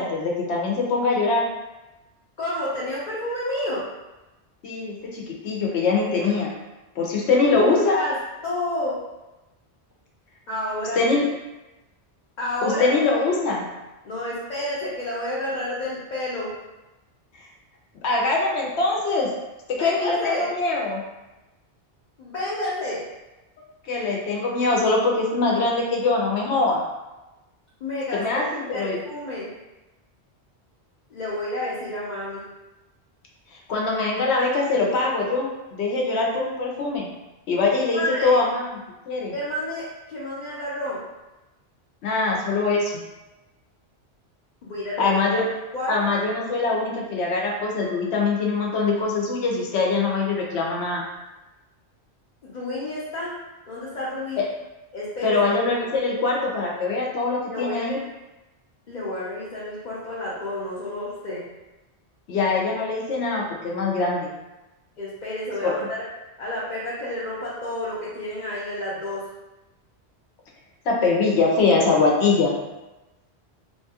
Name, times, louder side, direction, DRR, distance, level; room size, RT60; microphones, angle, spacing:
voice 1, 0.0-1.5 4.6-6.5 7.0-8.0 11.0-11.2 12.6-13.6 18.0-19.3 19.7-21.0 23.9-26.8 28.1-29.0 33.7-37.1 37.5-38.8 39.1-39.3 42.0-42.9 45.0-45.5 45.9-51.0 54.4-54.5 55.2-58.0 62.3-64.3 65.6-65.7 70.9-72.5, left 3 dB, 80° left, -1 dB, 0.9 m, -23 dB
voice 2, 2.4-3.8 7.4-8.1 8.4-9.0 10.5-11.0 12.4-12.9 14.0-16.5 19.7-20.5 22.2-23.0 27.8-29.5 31.1-32.4 37.9-38.4 39.3-41.0 44.6-45.4 45.7-46.2 52.4-53.4 53.7-54.4 54.9-55.4 57.5-58.0 58.9-61.4 65.0-66.0 66.4-69.2, left 1 dB, 50° left, -7 dB, 0.6 m, -30 dB
3.0 x 2.2 x 2.7 m, 1.0 s
omnidirectional pair, 1.1 m